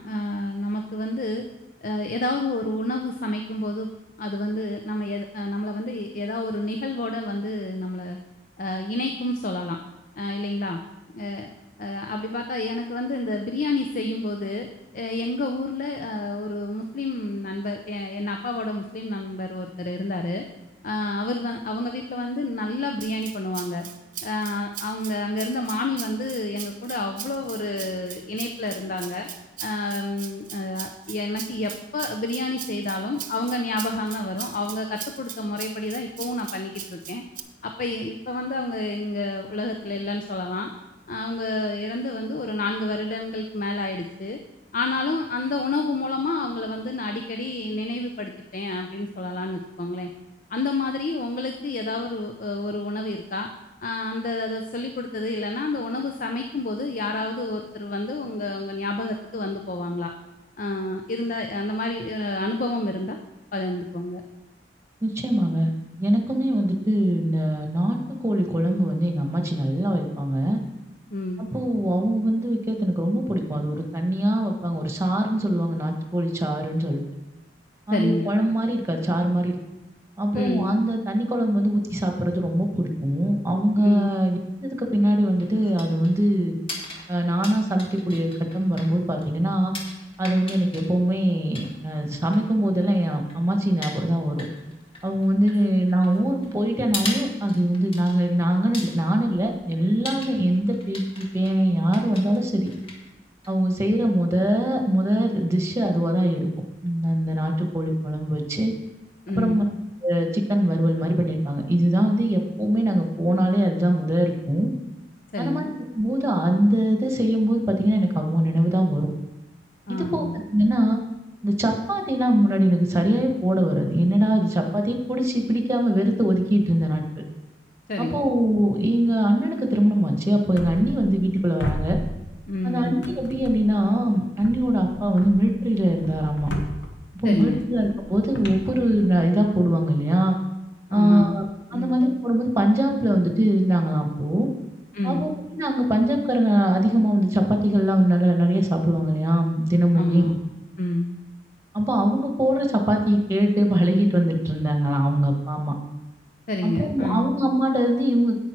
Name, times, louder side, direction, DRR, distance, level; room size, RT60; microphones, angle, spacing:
voice 1, 0.0-1.4 1.8-3.9 4.2-8.2 8.6-9.8 10.2-10.8 11.1-11.5 11.8-14.7 14.9-20.4 20.8-23.9 24.2-29.3 29.6-37.2 37.6-40.7 41.1-44.4 44.7-50.1 50.5-53.5 53.8-60.1 60.6-63.2 63.5-64.2 71.1-71.5 77.9-78.3 80.3-80.8 83.8-84.1 109.3-109.7 115.3-115.7 119.9-120.4 127.9-128.2 132.5-133.0 137.2-137.6 140.9-141.4 141.7-142.0 144.9-145.3 149.9-150.3 150.8-151.2 156.5-157.3, left 2 dB, 50° left, 5 dB, 0.7 m, -29 dB
Rattle (instrument), 23.0-37.4, right 10 dB, 50° right, 0.8 m, -39 dB
voice 2, 65.0-65.7 66.0-70.6 71.5-77.0 77.9-79.6 80.2-86.6 87.1-89.7 90.2-94.5 95.0-102.7 103.5-106.5 106.8-108.7 109.3-109.6 110.0-114.7 115.4-119.1 119.9-120.3 120.5-121.0 121.4-127.0 128.0-132.0 132.6-136.5 137.2-140.4 140.9-141.4 141.7-144.5 145.0-150.4 151.7-155.7 156.6-158.4, equal, 15° right, 3 dB, 1.3 m, -22 dB
Metal rattling, 84.9-103.9, left 2 dB, 30° left, 1.8 m, -40 dB
sound 1, 130.6-131.3 131.6-132.7 133.0-133.9 134.4-139.5, left 1 dB, 90° left, 1.2 m, -34 dB
10.5 x 8.6 x 4.5 m, 1.0 s
head